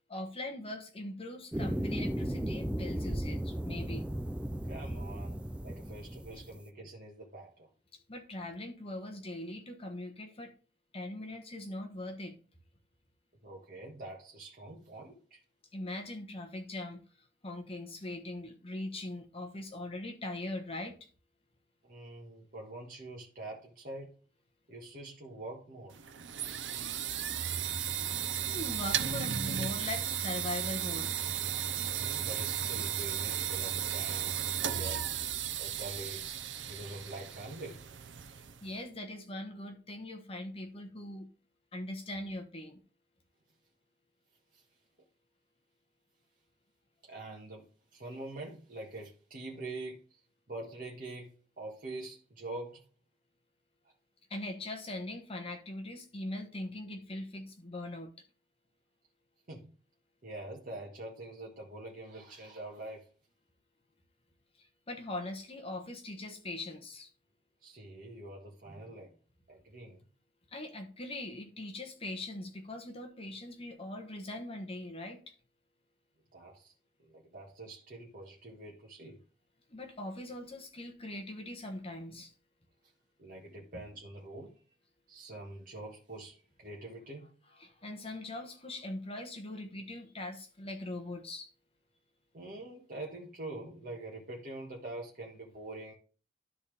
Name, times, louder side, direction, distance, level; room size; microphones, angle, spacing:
voice 1, 0.1-4.1 8.1-10.5 10.9-12.3 15.7-17.0 17.4-21.0 27.3-27.4 28.0-31.1 38.6-41.3 41.7-42.8 54.3-58.1 64.9-67.1 70.5-75.2 79.7-82.3 87.6-91.5, left 1 dB, 30° left, 1.2 m, -41 dB
sound 1, 1.5-6.5, right 1 dB, 5° right, 0.4 m, -35 dB
voice 2, 4.6-7.7 13.4-15.4 21.8-24.2 24.7-26.0 28.8-29.1 29.4-29.6 31.8-35.3 35.6-36.4 36.6-37.8 44.5-44.6 47.0-47.6 47.9-50.2 50.5-52.8 53.8-53.9 59.5-59.7 60.2-63.1 67.6-69.2 69.5-70.0 76.3-76.7 77.0-79.2 83.2-84.5 85.1-87.3 92.3-95.9, right 2 dB, 50° right, 1.6 m, -45 dB
sound 2, 25.9-38.7, right 9 dB, 75° right, 0.7 m, -35 dB
12.5 x 4.2 x 3.4 m
head